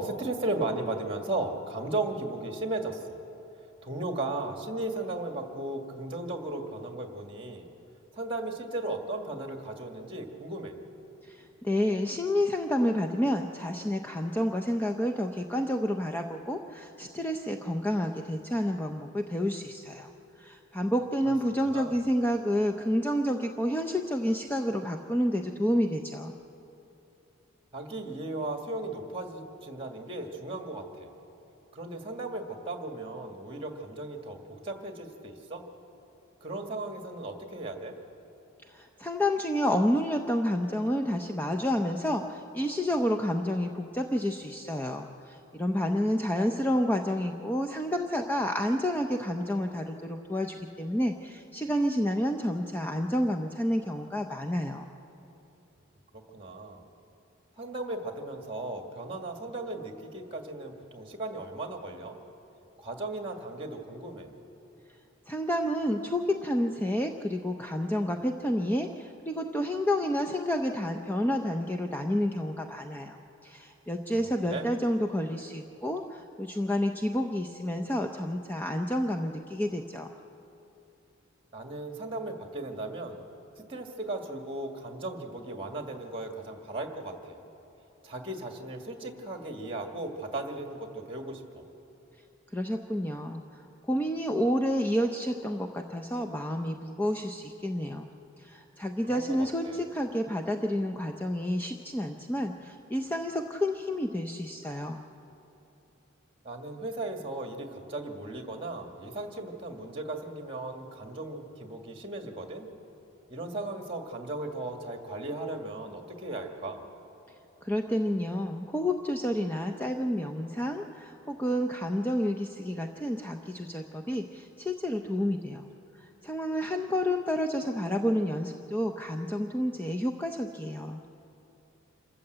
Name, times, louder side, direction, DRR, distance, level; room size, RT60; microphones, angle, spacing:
voice 1, 0.0-3.2 3.8-7.7 8.1-10.8 21.2-21.3 21.6-22.0 27.7-31.1 31.7-34.4 34.6-35.6 36.4-37.9 56.3-56.9 57.6-62.2 62.8-64.3 74.4-74.7 81.5-83.2 83.7-87.4 88.0-91.6 99.1-99.8 106.4-112.7 113.3-116.8, right 2 dB, 25° right, 4 dB, 1.9 m, -36 dB
voice 2, 11.2-20.1 20.4-26.3 38.7-54.9 65.3-80.1 92.5-98.0 98.4-105.0 117.6-125.6 126.0-131.0, equal, 10° left, 4 dB, 0.6 m, -29 dB
26.5 x 14.0 x 7.9 m, 2.9 s
head